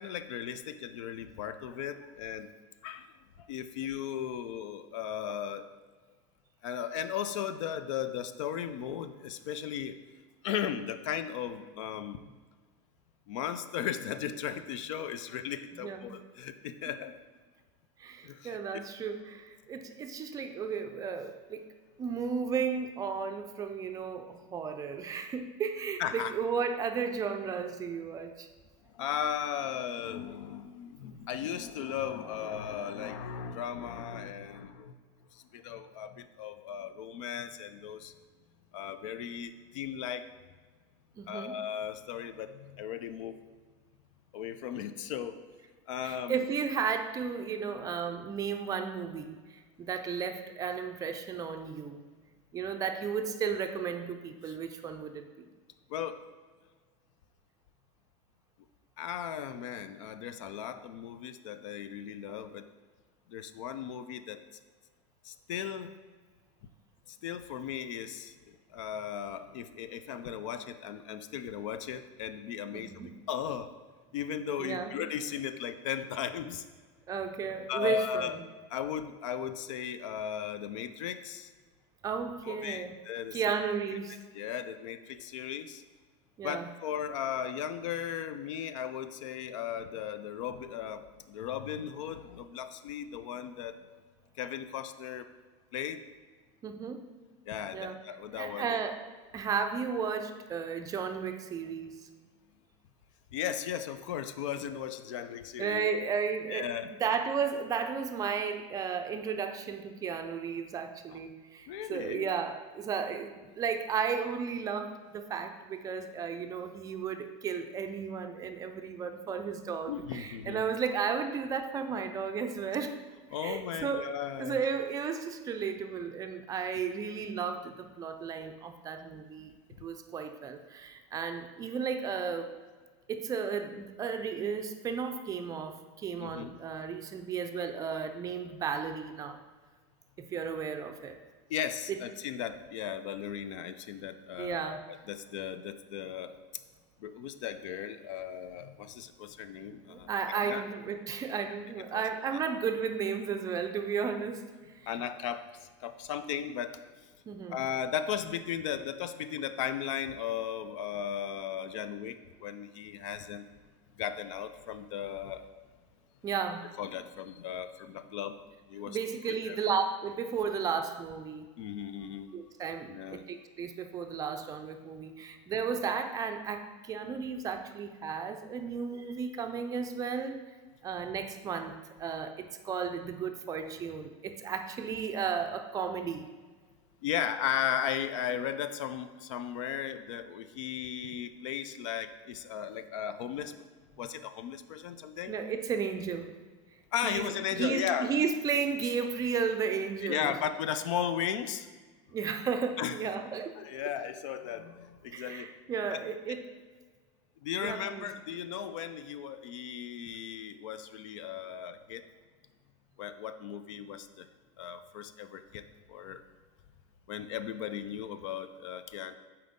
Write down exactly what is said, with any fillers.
like realistic that you're really part of it, and if you uh, I don't know, and also the, the the story mode, especially the kind of um, monsters that they're trying to show is really the Yeah. most. Yeah. Yeah, that's true. It's it's just like okay, uh, like moving on from you know horror. Like what other genres do you watch? Uh, I used to love uh, like drama and bit of a bit of uh, romance and those uh, very teen-like uh, story, but I already moved away from it. So um, If you had to, you know, um, name one movie that left an impression on you, you know, that you would still recommend to people, which one would it be? well, ah man, uh, there's a lot of movies that I really love, but there's one movie that still still for me is uh, if if I'm gonna watch it, I'm, I'm still gonna watch it and be amazed. I'm like, oh, even though you've Yeah. already seen it like ten times. Okay. Which one? Uh, I would I would say uh, the Matrix movie, Okay. the, the series, Keanu Reeves. yeah, the Matrix series. But Yeah. for uh, younger me, I would say uh, the the Robin uh, the Robin Hood of Luxley, the one that Kevin Costner played. Yeah, that, Yeah. that, that one. Uh, have you watched uh, John Wick series? Yes, yes, of course. Who hasn't watched the John Wick series? Right, Yeah. I, that was that was my uh, introduction to Keanu Reeves actually. So Really? yeah, so like I only loved the fact because uh, you know he would kill anyone and everyone for his dog, and I was like I would do that for my dog as well. Oh my So so gosh. it, it was just relatable, and I really loved the plot line of that movie. It was quite well, and even like uh it's a, a, re- a spin-off came off came on Mhm. uh, recently as well, uh, named Ballerina, if you're aware of it. Yes, I've it seen that. Yeah, ballerina. I've seen that. Uh, Yeah. that's the that's the who's that girl? Uh, what's this? What's her name? Uh, I, I Anna. don't I don't know. It I, was I'm not good with names as well, to be honest. Anna Cap, Cap something, but uh, that was between the that was between the timeline of uh, John Wick when he hasn't gotten out from the what do you Yeah, call that from the from the club. He was still with basically the them. last before the last movie. Mm-hmm. Each time Yeah. it takes place before the last John Wick movie. There was that, and ac- Keanu Reeves actually has a new movie coming as well uh, next month. Uh, it's called The Good Fortune. It's actually uh, a comedy. Yeah, I I I read that some somewhere that he plays like is uh, like a homeless. Was it a homeless person? Something. No, it's an angel. Ah, he was He's an angel. he's Yeah, he's playing Gabriel the yeah, angel. but with a small wings. Yeah, yeah, Yeah, I saw that exactly. yeah. But It, it do you yeah. Please. remember? Do you know when he wa- he was really a hit? What what movie was the uh, first ever hit, or when everybody knew about uh, Keanu?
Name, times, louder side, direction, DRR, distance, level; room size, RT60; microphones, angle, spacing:
voice 1, 0.0-2.5 2.8-3.1 3.5-5.7 6.6-10.0 10.4-12.2 13.3-17.1 18.2-18.8 26.0-26.3 28.9-34.9 35.3-38.1 38.7-40.3 41.3-43.4 44.3-45.4 45.9-46.4 54.5-54.6 55.9-56.2 59.0-62.7 63.3-64.4 65.2-65.9 67.1-72.9 73.3-73.7 74.1-76.6 77.7-78.4 78.7-81.5 82.5-83.6 84.3-85.8 86.4-93.8 94.4-95.3 95.7-96.0 97.5-98.8 103.3-105.8 106.5-106.9 111.1-111.2 111.7-112.3 119.9-120.6 123.3-124.6 129.8-129.9 136.2-136.6 141.5-146.3 147.0-150.6 151.9-152.0 152.3-152.4 154.9-156.8 157.5-163.5 164.0-165.5 166.8-168.4 168.7-169.0 169.5-169.6 171.6-172.3 172.9-173.2 187.0-193.5 194.0-195.3 196.9-198.1 200.0-201.7 202.8-203.0 203.6-205.5 205.9-206.0 207.4-212.1 213.0-214.3 214.6-215.6 215.9-216.2 217.1-219.1, left 9 dB, 80° left, 11 dB, 0.5 m, -36 dB
voice 2, 15.7-16.2 16.9-17.0 18.0-21.7 22.0-28.5 41.2-41.6 46.0-52.0 52.5-55.5 72.7-73.1 74.6-75.0 77.1-78.4 82.0-83.0 83.3-84.2 86.4-86.7 96.6-97.0 97.7-98.0 98.3-99.0 99.3-102.1 105.6-123.0 123.3-129.5 129.8-132.5 133.1-139.4 140.2-141.2 141.9-142.1 144.4-144.9 149.9-154.4 154.7-155.0 157.3-157.6 166.2-166.7 168.8-171.4 172.3-180.4 180.8-186.3 195.3-196.4 197.0-200.4 202.1-203.5 203.8-203.9 205.1-206.5 207.6-208.1, right 6 dB, 20° right, 7 dB, 0.4 m, -34 dB
7.5 x 4.3 x 3.6 m, 1.4 s
supercardioid pair, 145°, 16 cm